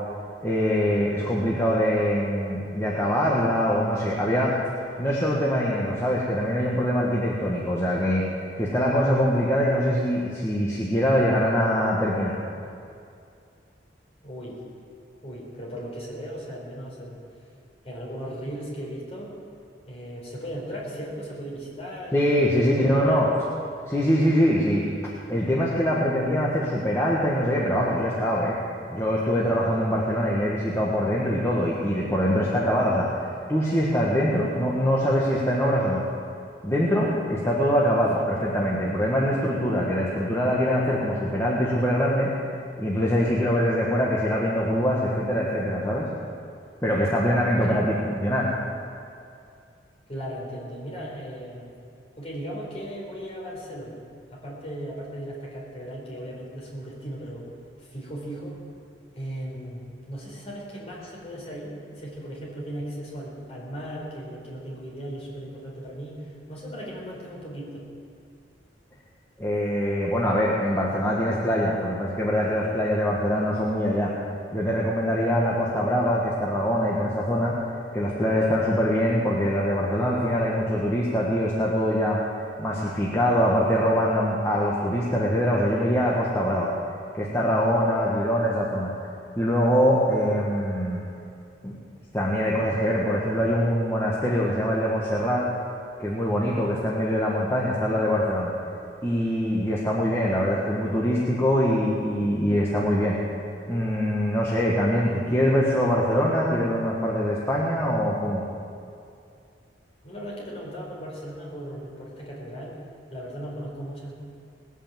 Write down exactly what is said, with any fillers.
eh, es complicado de, de acabarla, o no sé, había, no es solo tema de dinero, ¿sabes? Que también hay un problema arquitectónico, o sea, que, que está la cosa complicada y no sé si, si siquiera lo llegarán a terminar. Uy, uy, pero por lo que se ve, o sea, al menos en, en algunos reels que he visto, eh, se puede entrar, ¿cierto? Se puede visitar. Sí, sí, sí, no, no. Sí, sí, sí, sí, sí. El tema es que la pretendían hacer súper alta y no sé qué, pero vamos, yo he estado, ¿eh? Yo estuve trabajando en Barcelona y la he visitado por dentro y todo, y, y por dentro está acabada. Tú sí estás dentro, no, no sabes si está en obras o no. Dentro está todo acabado perfectamente. El problema es la estructura, que la estructura la quieren hacer como súper alta y súper grande, y entonces ahí sí quiero ver desde fuera que siga habiendo grúas, etcétera, etcétera, ¿sabes? Pero que está plenamente operativo y funcional. Claro, entiendo. Mira, eh, ok, digamos que voy a Barcelona, aparte, aparte de ir a esta catedral, que obviamente es un destino, pero fijo, fijo. Eh, no sé si sabes qué más se puede hacer ahí, si es que, por ejemplo, tiene acceso al, al mar, que, que no tengo idea y es súper importante para mí. No sé, para que me cuentes un poquito. Eh, bueno, a ver, en Barcelona tienes playa, lo que pasa es que es verdad que las playas de Barcelona no son muy allá. Yo te recomendaría la Costa Brava, que es Tarragona y toda esa zona, que las playas están súper bien, porque las de Barcelona al final hay mucho turista, tío, está todo ya masificado, aparte roban a, a los turistas, etcétera. O sea, yo iría a la Costa Brava, que es Tarragona, Girona, esa zona. Y luego eh, también hay cosas que ver, por ejemplo hay un monasterio que se llama el de Montserrat, que es muy bonito, que está en medio de la montaña, está en la de Barcelona. Y, y está muy bien, la verdad es que es muy turístico y, y, y está muy bien. Mm, no sé, también, ¿quieres ver solo Barcelona? ¿Quieres ver unas partes de España o cómo? No, la verdad es que te preguntaba por Barcelona, por, por esta catedral. La verdad no conozco muchas,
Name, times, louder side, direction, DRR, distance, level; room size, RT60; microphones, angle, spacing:
voice 1, 0.4-4.5 5.0-12.4 22.1-23.3 23.9-28.6 28.9-36.0 36.6-42.3 42.8-46.1 46.8-47.9 48.2-48.5 69.4-74.1 74.5-77.6 77.9-82.2 82.6-86.7 87.1-88.9 89.4-91.0 91.6-91.8 92.1-95.5 96.0-98.5 99.0-103.2 103.7-108.4, equal, 15° left, -5 dB, 1.5 m, -23 dB
voice 2, 14.2-14.6 15.2-17.2 17.8-19.3 19.9-23.5 37.7-37.9 38.2-38.5 47.6-47.9 50.1-51.7 52.2-54.0 54.3-57.4 57.8-58.6 59.1-67.8 110.0-112.8 113.1-114.1, equal, 35° left, -4 dB, 4.4 m, -37 dB
19.5 x 9.2 x 7.4 m, 2.4 s
head